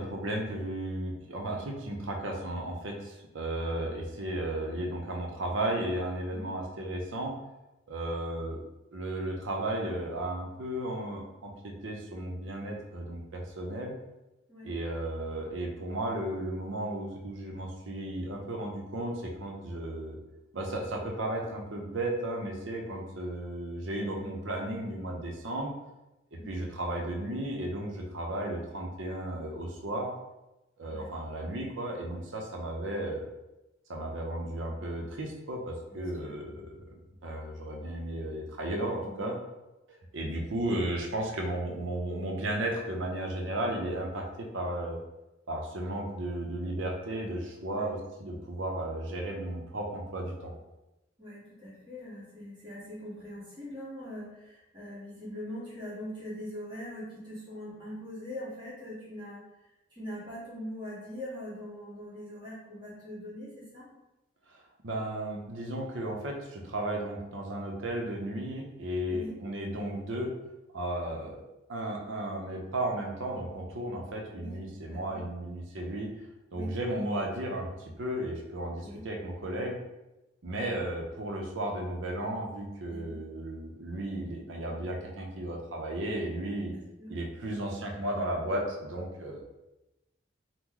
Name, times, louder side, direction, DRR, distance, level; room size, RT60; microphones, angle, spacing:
voice 1, 0.0-7.3 7.9-8.6 8.9-14.0 14.6-20.2 20.5-25.7 26.5-30.1 30.8-33.3 33.9-39.4 40.1-45.0 45.5-50.5 64.5-70.3 70.7-71.4 71.7-76.1 76.5-79.7 80.4-86.7 87.1-89.4, right 1 dB, 75° right, 0 dB, 0.7 m, -34 dB
voice 2, 35.9-36.3 39.0-39.3 47.7-47.9 51.2-59.4 59.9-63.8 69.1-69.3 74.3-74.6 74.9-75.2 76.5-76.7 78.8-79.0 82.9-83.2 86.6-87.1, equal, 25° right, -9 dB, 1.3 m, -42 dB
3.0 x 2.1 x 3.6 m, 0.96 s
head